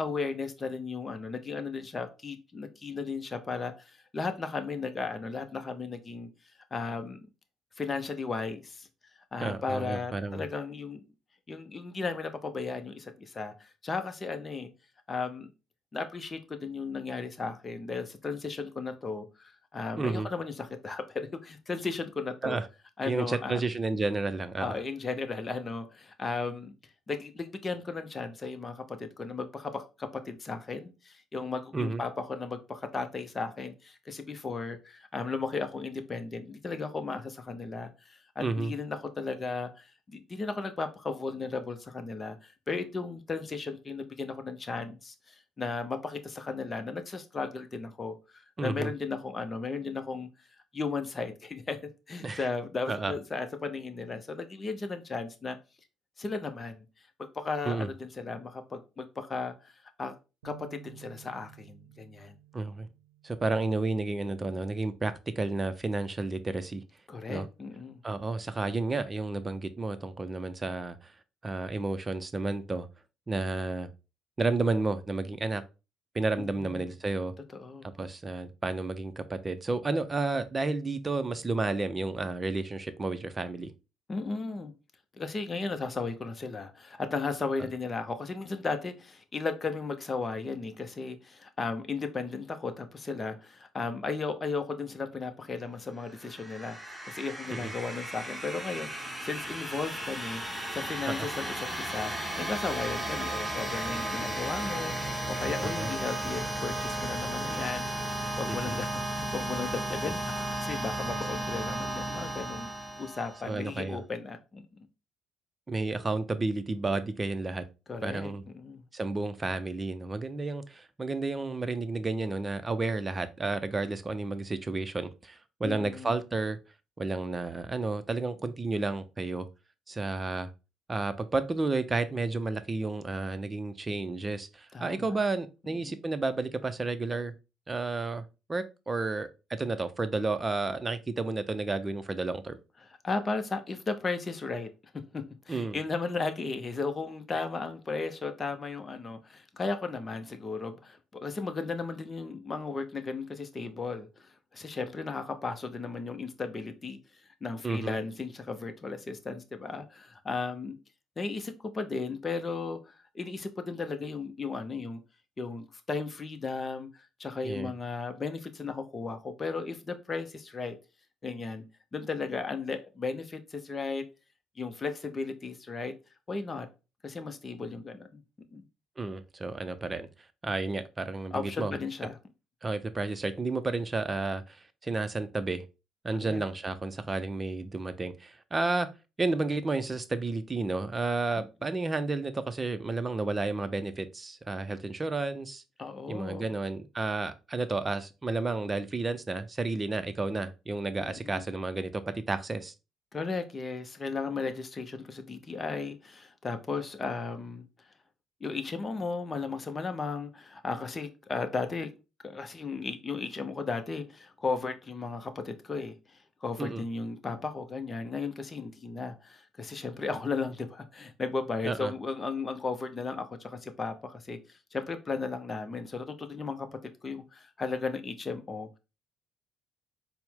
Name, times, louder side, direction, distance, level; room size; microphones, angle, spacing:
voice 1, 0.0-6.3 6.7-7.2 7.8-8.9 9.3-11.0 11.5-14.7 15.1-15.5 15.9-22.6 23.0-23.6 24.6-26.7 27.1-50.3 50.7-51.8 52.1-55.6 56.2-56.9 57.2-59.7 60.0-60.2 60.4-62.3 67.1-68.0 76.6-76.9 77.6-77.9 84.1-84.7 85.2-112.7 113.0-114.9 117.9-118.8 125.6-126.1 134.7-135.0 135.8-135.9 142.8-144.7 145.1-157.0 157.4-160.8 161.2-165.0 165.4-170.8 171.2-171.6 171.9-174.0 174.6-175.9 176.3-176.7 177.0-178.2 178.5-178.6 181.3-182.2 186.1-186.4 191.4-191.5 195.8-196.5 201.0-201.5 203.1-207.7 208.4-211.9 212.2-228.8, left 4 dB, 35° left, 0.6 m, -35 dB
voice 2, 9.4-10.4 20.0-20.3 22.4-22.7 23.0-24.7 31.7-32.0 38.4-38.7 48.6-48.9 52.2-52.4 52.9-53.1 57.6-57.9 62.5-62.9 63.2-66.8 67.3-67.5 68.0-71.1 71.4-72.9 73.3-73.9 74.4-75.6 76.1-77.3 78.0-83.7 97.5-97.7 101.1-101.2 105.6-105.9 108.5-108.8 113.4-114.0 115.7-117.6 118.0-118.4 118.9-126.6 127.0-129.5 129.9-130.5 130.9-137.3 137.7-142.6 145.5-145.8 157.6-157.9 167.4-167.7 179.0-180.1 180.4-181.8 182.6-185.6 186.0-188.9 189.2-195.6 196.1-202.7 216.6-216.8 221.6-221.9, right 3 dB, 30° right, 0.5 m, -31 dB
sound 1, 60.4-64.7 65.2-65.4 66.2-66.7, right 12 dB, 90° right, 0.4 m, -55 dB
sound 2, 96.0-113.7, right 1 dB, 5° right, 1.1 m, -34 dB
4.2 x 2.1 x 3.5 m
hypercardioid pair, 55°, 0 cm